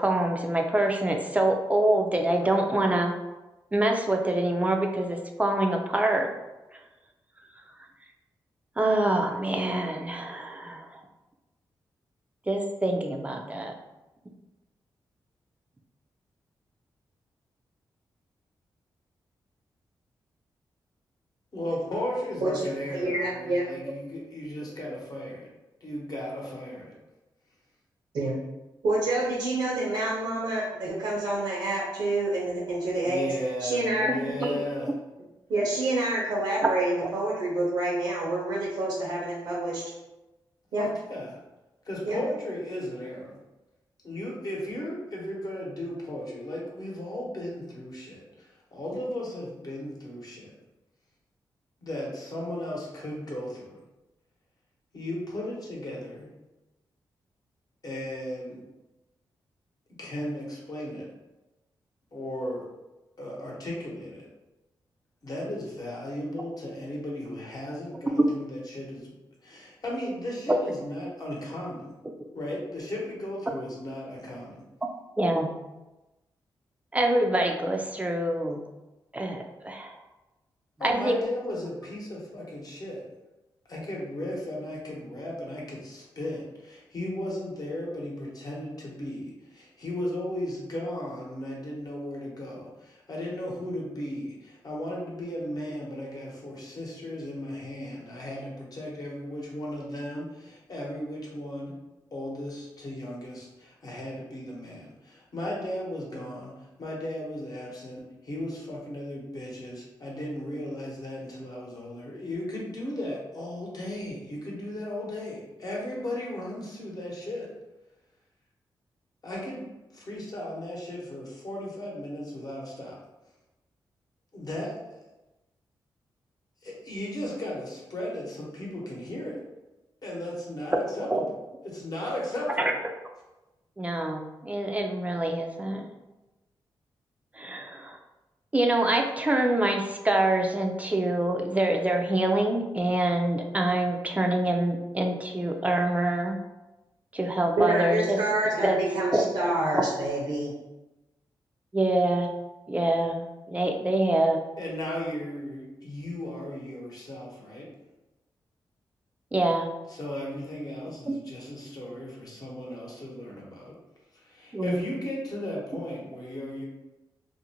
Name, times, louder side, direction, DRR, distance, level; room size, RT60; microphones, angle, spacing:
voice 1, 0.0-3.1 3.7-6.3 8.8-11.0 12.5-13.7 75.2-75.5 76.9-78.6 79.1-79.9 80.8-81.1 131.1-131.2 132.6-132.7 133.8-135.8 137.4-138.0 138.5-146.4 147.1-148.2 148.6-148.8 149.1-149.2 149.7-149.8 151.7-152.3 152.7-154.4 159.3-159.7 164.5-164.9, right 1 dB, 15° right, 2 dB, 0.4 m, -25 dB
voice 2, 21.5-25.5 25.8-26.9 33.0-34.9 40.8-41.4 41.8-43.4 44.0-50.5 51.8-53.8 54.9-56.3 57.8-58.6 60.0-61.1 62.1-62.6 63.2-64.3 65.2-69.1 69.4-71.9 72.3-74.6 80.8-83.0 83.6-101.7 102.1-117.5 119.2-119.6 119.9-123.0 124.3-125.0 126.6-129.4 130.0-131.3 131.6-132.8 154.6-157.7 159.9-163.7 164.1-166.6, left 1 dB, 50° left, -4 dB, 0.9 m, -36 dB
voice 3, 22.4-23.6 28.1-28.3 28.8-33.2 33.6-34.5 35.5-39.8 40.7-40.9 42.0-42.2 147.6-150.5, right 2 dB, 80° right, -6 dB, 0.7 m, -27 dB
2.5 x 2.1 x 2.8 m, 1.0 s
cardioid pair, 65°, 8 cm